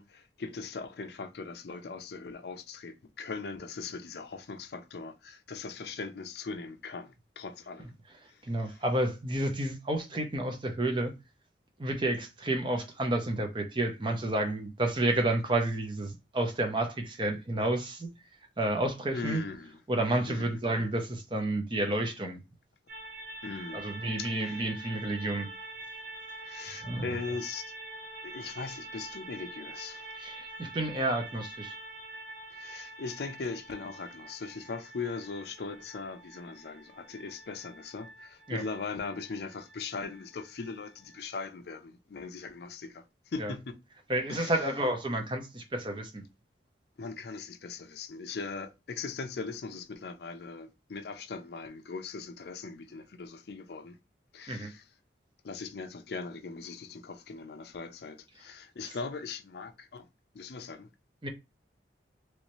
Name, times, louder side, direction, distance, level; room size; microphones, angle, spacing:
voice 1, 0.0-7.9 8.3-8.8 19.1-19.8 20.3-20.9 23.4-23.9 24.2-24.6 26.4-27.7 28.2-30.1 32.5-43.7 44.3-44.6 47.0-54.0 54.3-54.8 55.4-60.1 60.3-60.9, left 4 dB, 60° left, 0.5 m, -40 dB
voice 2, 8.4-11.1 11.8-18.1 18.6-19.4 19.9-22.4 23.7-25.5 26.8-27.2 30.1-31.7 38.5-38.6 43.4-43.5 44.1-46.2 54.5-54.7 58.8-59.0 61.2-61.3, right 1 dB, 25° right, 0.6 m, -30 dB
sound 1, 22.9-41.2, right 2 dB, 45° right, 1.0 m, -46 dB
3.1 x 2.7 x 3.0 m
head